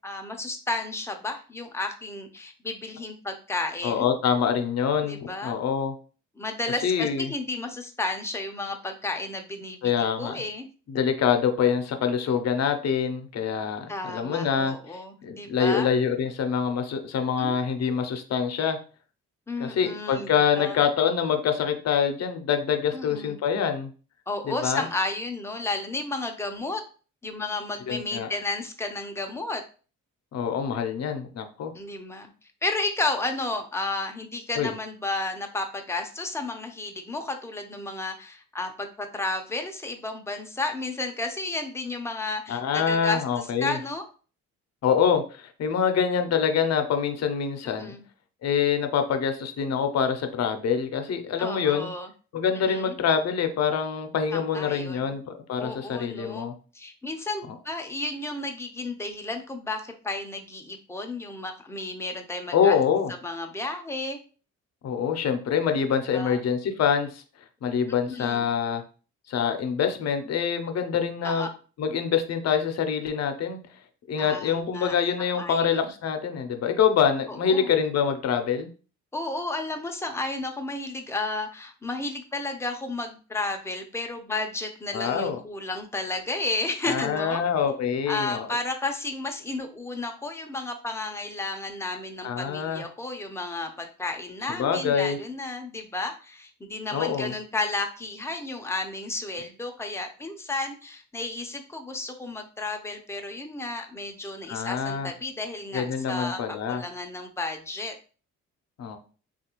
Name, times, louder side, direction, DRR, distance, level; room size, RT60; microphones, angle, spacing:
voice 1, 0.0-4.1 5.0-5.6 6.4-9.9 10.2-10.7 13.9-15.9 17.4-17.6 19.5-20.3 20.6-20.8 22.9-23.4 24.3-26.8 27.2-29.6 31.7-32.3 32.6-44.1 47.6-48.0 51.4-52.1 52.7-53.0 54.3-55.1 55.6-56.5 56.7-62.8 63.2-64.2 66.1-66.4 68.1-68.5 71.2-71.5 74.2-74.9 75.3-75.8 77.3-77.7 79.1-87.4 88.1-108.0, left 2 dB, 10° left, 4 dB, 0.5 m, -32 dB
voice 2, 3.8-5.9 6.8-7.3 9.8-10.4 10.9-18.8 19.6-23.9 24.5-24.9 27.9-28.3 30.3-31.7 34.5-34.7 42.5-43.8 44.8-47.9 48.4-51.9 52.3-56.5 57.4-57.5 62.5-63.1 64.8-67.2 67.6-68.8 69.3-71.5 71.8-73.6 74.1-78.7 84.9-85.4 86.8-88.5 92.2-92.8 94.6-95.2 96.9-97.3 104.5-105.1 105.7-106.8 108.8-109.0, left 7 dB, 55° left, 6 dB, 0.6 m, -25 dB
3.2 x 2.4 x 2.9 m, 0.37 s
cardioid pair, 90°, 30 cm